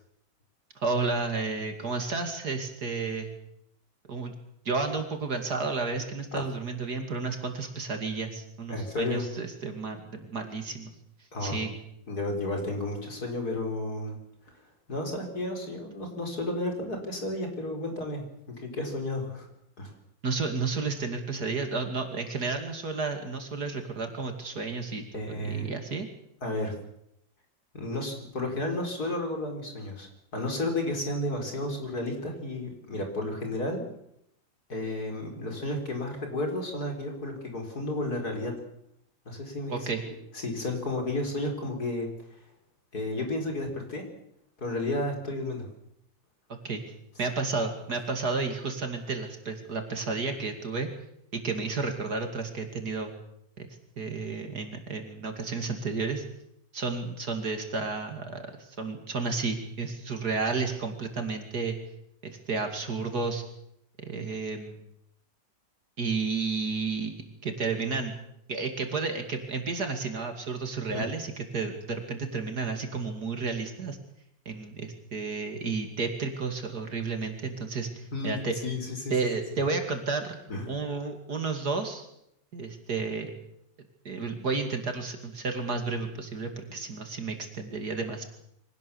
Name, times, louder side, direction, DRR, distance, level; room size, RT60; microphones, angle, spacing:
voice 1, 0.8-3.3 4.1-4.3 4.6-10.9 11.4-11.7 20.2-26.1 39.7-40.0 46.6-46.8 47.2-50.9 51.3-53.1 53.6-56.2 56.7-61.8 62.2-63.4 64.1-64.8 66.0-67.1 67.4-68.1 68.5-74.0 74.5-78.6 79.1-80.4 80.7-82.1 82.5-83.3 84.0-88.2, right 4 dB, 55° right, 5 dB, 3.0 m, -32 dB
voice 2, 8.7-9.2 11.3-11.6 12.1-14.2 14.9-18.3 18.6-19.5 19.8-19.9 25.1-25.7 26.4-26.7 27.7-33.8 34.7-38.5 39.2-42.1 42.9-44.0 44.6-45.7 70.9-71.0 78.1-78.4 78.6-79.1 79.5-79.6 80.5-80.7, left 2 dB, 50° left, 3 dB, 5.0 m, -32 dB
24.5 x 18.0 x 7.2 m, 0.77 s
omnidirectional pair, 2.1 m